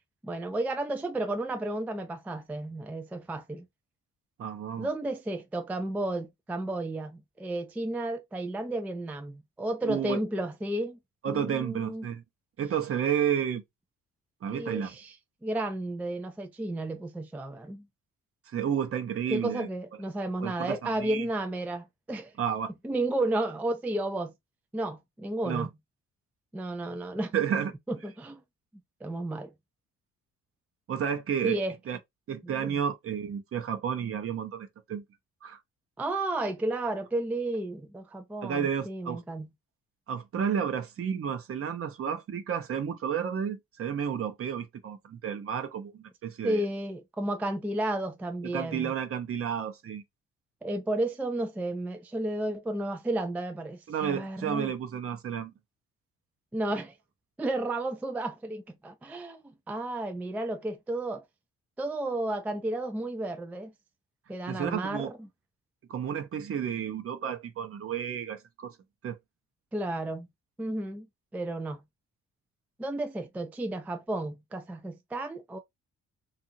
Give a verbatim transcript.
Bueno, voy ganando yo, pero con una pregunta me pasás, ¿eh? Eso es fácil. Vamos, vamos. ¿Dónde es esto? Cambo- Camboya, eh, China, Tailandia, Vietnam. Otro Uh, templo así. otro templo, Mm, sí. Esto se ve. Para mí es y Tailandia. grande, no sé, China le puse yo, a ver. Se- Uh, está Qué cosa increíble. que Con, no sabemos con las nada, ¿eh? torres Ah, ahí. Vietnam era. Ah, bueno. Ninguno, o sí, o vos. No, No. ninguno. No, no, no, no. Estamos mal. Vos sabés Sí, que es. este, este año eh, fui a Japón y había un montón de estos templos. Ay, claro, qué lindo, Acá Japón. tenemos Sí, me Aus- encanta. Australia, Brasil, Nueva Zelanda, Sudáfrica. Se ve mucho verde, se ve medio europeo, viste, como frente del mar, como una especie de, Sí, como acantilados de acantilado, un también. acantilado, sí. Eh, por eso, no sé, me- yo le doy por Nueva Zelanda, me Yo parece. A también, yo también ver. le puse Nueva Zelanda. No, le erramos Sudáfrica. Ay, mira lo que es todo, todo acantilados muy verdes que Me dan al suena mar. como, como una especie de Europa tipo Noruega, esas cosas, ¿viste? Claro. Ujú, pero no. ¿Dónde es esto? ¿China, Japón, Kazajistán o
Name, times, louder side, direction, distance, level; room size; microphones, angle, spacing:
voice 1, 0.2-3.6 4.8-11.0 11.3-12.1 14.5-15.2 15.4-17.9 19.3-22.3 22.8-24.3 24.7-25.8 26.5-27.3 27.9-28.4 29.0-29.5 31.4-31.8 32.6-32.8 36.0-39.5 46.4-49.0 50.6-54.7 56.5-56.9 57.4-61.2 61.8-63.7 64.3-65.3 69.7-70.3 70.6-71.1 71.3-71.8 72.8-75.6, right 1 dB, 5° right, 0.3 m, -32 dB
voice 2, 4.4-4.9 9.8-10.2 11.2-12.2 12.6-13.6 14.4-15.0 18.5-19.7 20.4-21.3 22.4-22.7 25.4-25.7 27.3-27.7 30.9-31.6 31.9-32.0 32.3-35.0 35.4-35.6 38.4-39.2 40.1-46.6 48.5-50.0 53.9-55.5 64.5-65.1 65.9-68.7 69.0-69.2, right 8 dB, 50° right, 0.7 m, -31 dB
2.7 x 2.4 x 2.6 m
cardioid pair, 90°, 30 cm